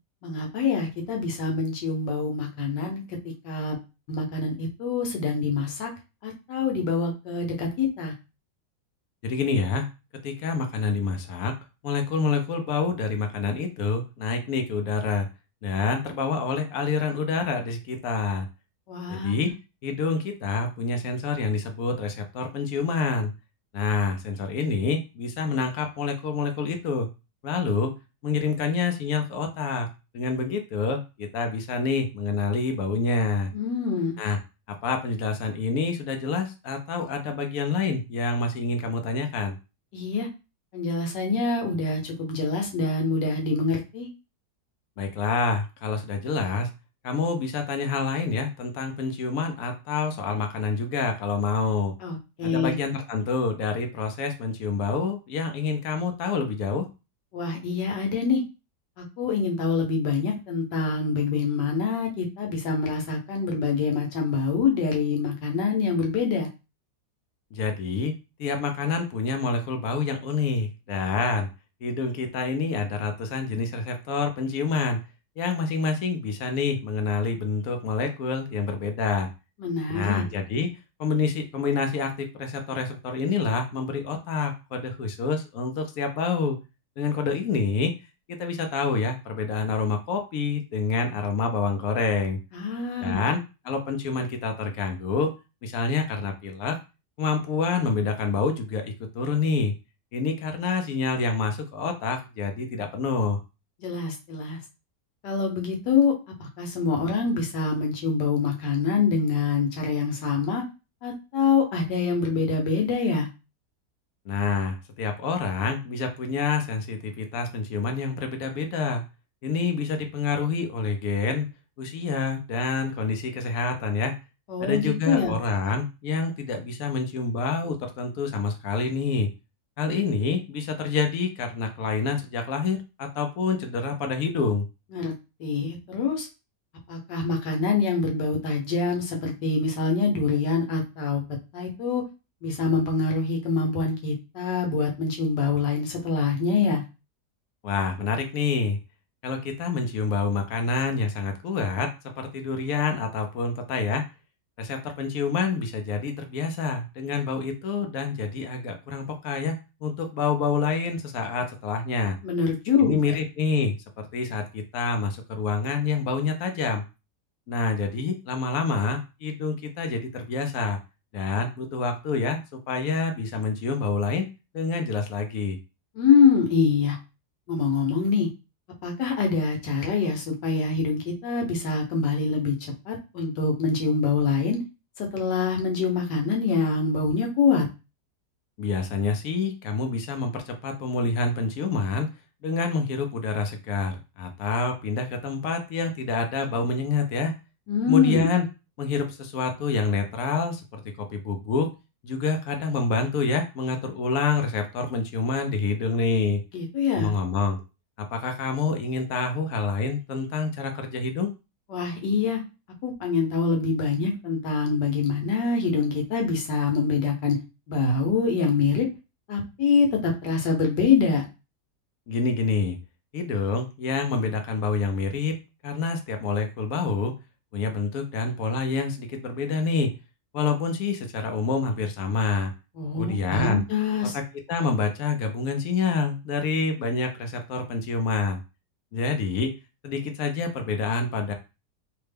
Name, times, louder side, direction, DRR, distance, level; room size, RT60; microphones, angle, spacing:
voice 1, 0.2-3.0 3.4-3.8 4.1-5.9 6.2-8.1 18.9-19.3 33.5-34.2 39.9-40.3 40.7-44.1 52.0-52.8 57.3-58.4 59.0-66.5 79.6-80.2 92.5-93.2 103.8-104.6 105.2-106.1 106.4-110.6 111.0-113.3 124.5-125.4 134.9-135.1 135.4-136.3 136.9-141.2 141.5-142.0 142.4-146.8 162.2-163.0 176.0-177.0 177.5-178.3 178.8-182.5 182.9-184.6 185.0-187.6 197.7-198.3 206.5-207.1 211.7-212.4 212.8-217.4 217.7-218.9 219.3-221.2 232.8-234.1, left 5 dB, 85° left, 1 dB, 1.4 m, -25 dB
voice 2, 9.2-9.9 10.2-11.5 11.8-15.3 15.6-18.5 19.1-19.5 19.8-23.3 23.7-27.1 27.4-27.9 28.2-29.9 30.1-33.5 34.2-34.4 34.7-39.6 45.0-46.7 47.0-51.9 52.4-56.9 67.5-71.5 71.8-75.0 75.4-79.3 79.9-80.7 81.0-86.6 87.0-87.9 88.3-92.4 93.0-93.4 93.6-95.3 95.6-96.8 97.2-99.7 100.1-103.4 114.3-119.0 119.4-121.5 121.8-124.1 124.6-129.3 129.8-134.6 147.6-148.8 149.2-151.9 152.2-154.0 154.6-162.2 162.8-163.7 164.1-166.8 167.5-170.8 171.1-174.3 174.5-175.6 188.6-192.1 192.4-197.3 197.9-198.4 198.8-201.7 202.0-206.4 207.0-207.6 208.1-211.3 222.1-222.8 223.1-225.4 225.6-227.1 227.5-229.9 230.3-232.5 233.0-233.6 234.1-234.2 234.5-238.4 238.9-239.5 239.8-241.3, left 4 dB, 65° left, 5 dB, 0.9 m, -27 dB
3.3 x 2.1 x 3.2 m, 0.29 s
omnidirectional pair, 1.8 m